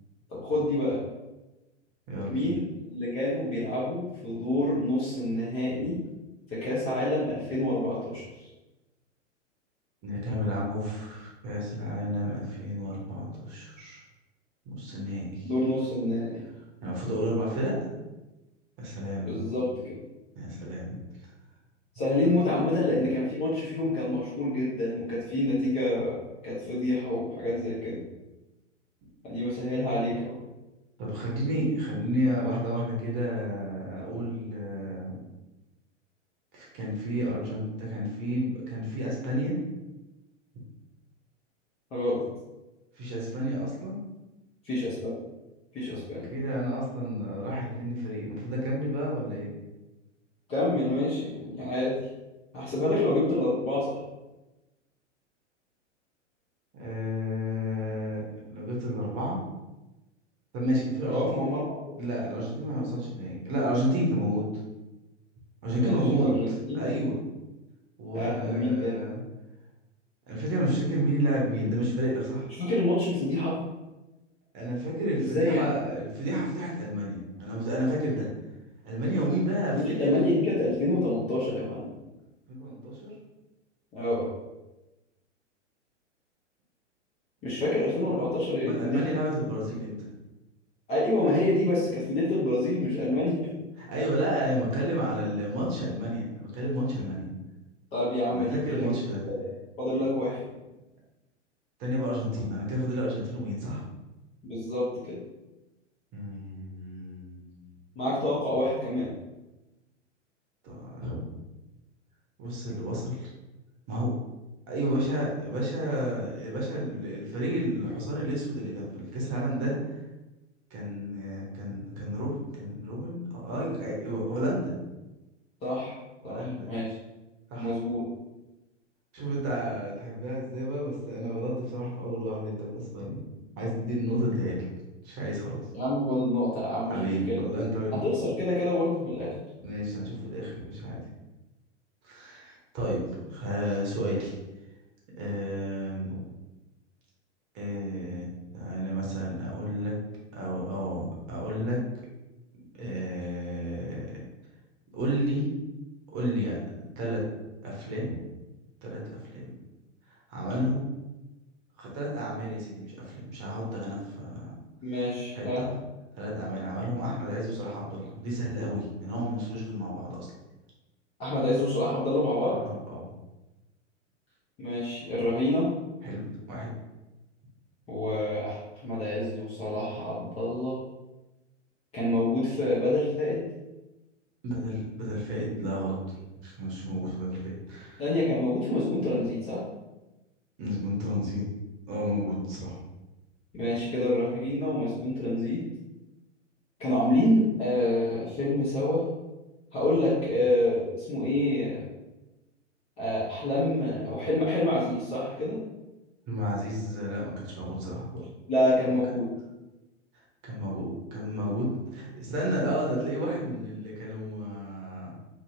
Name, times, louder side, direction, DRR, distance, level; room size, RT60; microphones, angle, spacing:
voice 1, 0.3-1.1 2.3-2.6 2.9-6.0 6.5-8.5 15.4-16.4 19.2-20.0 22.0-26.2 26.4-28.0 29.2-30.4 41.9-42.2 44.6-45.1 45.7-46.3 50.5-52.1 52.5-54.0 61.0-62.0 65.7-66.8 68.1-69.0 72.6-73.6 75.2-75.7 79.8-81.9 83.9-84.3 87.4-89.2 90.9-93.4 97.9-98.9 99.3-99.5 99.8-100.4 104.4-105.2 108.0-109.1 125.6-126.0 126.2-127.0 127.6-128.0 135.7-137.0 137.3-137.4 137.9-139.3 164.8-165.7 171.2-172.6 174.6-175.7 177.9-180.8 181.9-183.5 188.0-189.6 193.5-195.6 196.8-199.1 199.7-201.8 203.0-205.6 208.5-209.3, left 1 dB, 15° left, -8 dB, 0.6 m, -27 dB
voice 2, 2.1-2.4 10.0-14.0 14.7-15.5 16.8-17.9 18.8-19.5 20.3-21.0 31.0-35.2 36.5-39.6 43.0-44.0 45.9-46.0 46.3-49.5 56.7-59.4 60.5-61.5 61.9-64.5 65.6-67.2 68.0-69.2 70.3-72.5 74.5-78.3 78.8-80.1 82.5-83.1 88.0-88.2 88.6-90.1 93.8-97.3 98.3-99.3 99.9-100.0 101.8-103.8 106.1-107.6 110.6-111.2 112.4-113.3 113.9-114.1 114.7-119.8 120.7-124.7 126.2-126.7 127.5-127.8 129.1-133.2 133.6-134.6 135.0-135.7 136.9-138.3 139.6-141.0 142.0-144.3 145.2-146.2 147.5-149.9 150.3-151.8 152.8-154.1 154.9-155.5 156.1-157.2 157.6-158.2 158.8-159.0 159.3-159.4 160.3-160.9 161.8-164.5 165.3-165.6 166.2-170.3 172.5-173.1 176.0-176.7 184.4-186.0 186.4-188.0 190.6-191.4 191.9-192.8 206.3-208.3 210.4-215.2, equal, 30° right, -4 dB, 0.9 m, -31 dB
2.7 x 2.6 x 2.7 m, 1.0 s
figure-of-eight pair, 105°, 37 cm